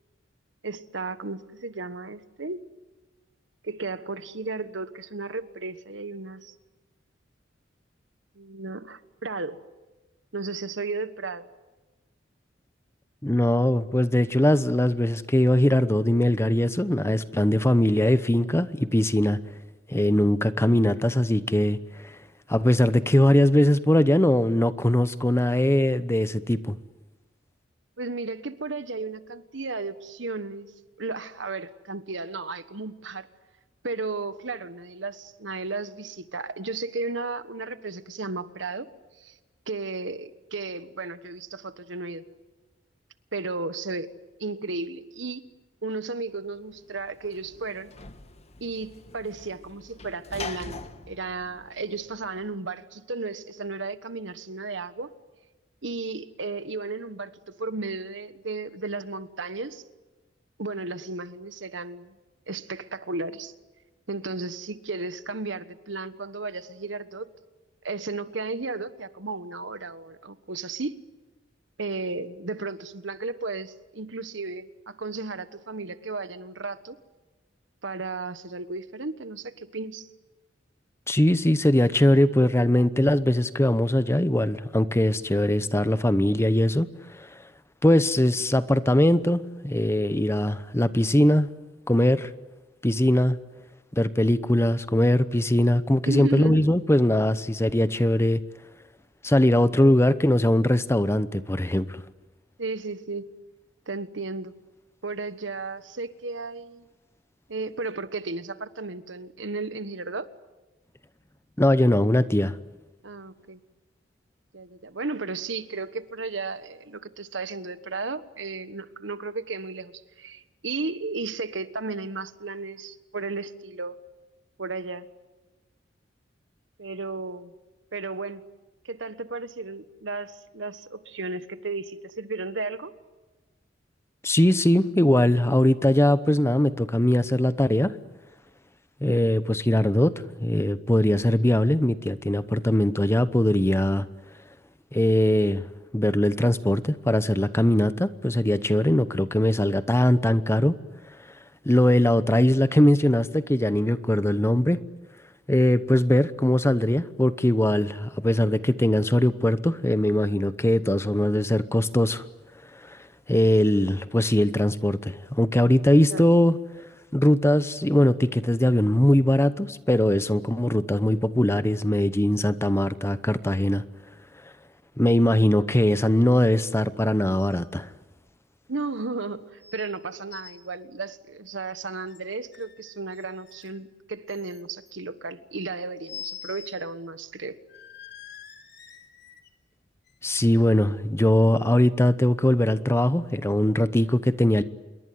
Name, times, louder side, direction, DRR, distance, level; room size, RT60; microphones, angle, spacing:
voice 1, 0.6-2.6 3.6-6.5 8.4-9.6 10.3-11.5 28.0-30.7 31.0-33.3 33.8-38.9 39.2-39.3 39.7-42.2 43.3-44.1 44.4-45.4 45.8-47.9 48.6-55.1 55.8-59.8 60.6-62.1 62.5-63.5 64.1-67.3 67.8-71.0 71.8-77.0 77.8-80.1 96.0-96.7 102.6-103.2 103.9-104.5 105.0-106.9 107.5-110.3 113.0-113.6 114.5-119.9 120.2-124.0 124.6-125.1 126.8-127.5 127.9-128.4 128.8-132.9 166.1-166.3 178.7-187.6, right 3 dB, 80° right, 13 dB, 1.3 m, -34 dB
voice 2, 13.2-19.4 19.9-21.8 22.0-22.1 22.5-26.8 81.1-86.9 87.2-87.3 87.8-91.5 91.9-92.3 92.8-93.4 93.9-98.4 99.2-102.0 111.6-112.5 134.2-137.9 139.0-140.1 140.4-144.1 144.9-145.6 145.9-150.7 151.6-154.8 155.5-162.2 162.8-163.0 163.3-166.6 167.1-173.8 175.0-177.9 190.2-194.6, left 1 dB, 15° left, 14 dB, 0.9 m, -21 dB
Sliding door / Slam, 46.6-52.5, left 4 dB, 35° left, 1.4 m, -43 dB
sound 1, 177.4-177.7 178.0-178.1 178.8-178.9 179.6-179.9 180.2-180.6 181.7-182.2 182.5-183.8 184.3-184.9 186.0-186.8 187.1-187.2 187.7-189.5 190.1-190.2, left 8 dB, 60° left, 3.5 m, -44 dB
27.5 x 22.5 x 9.4 m, 1.1 s
head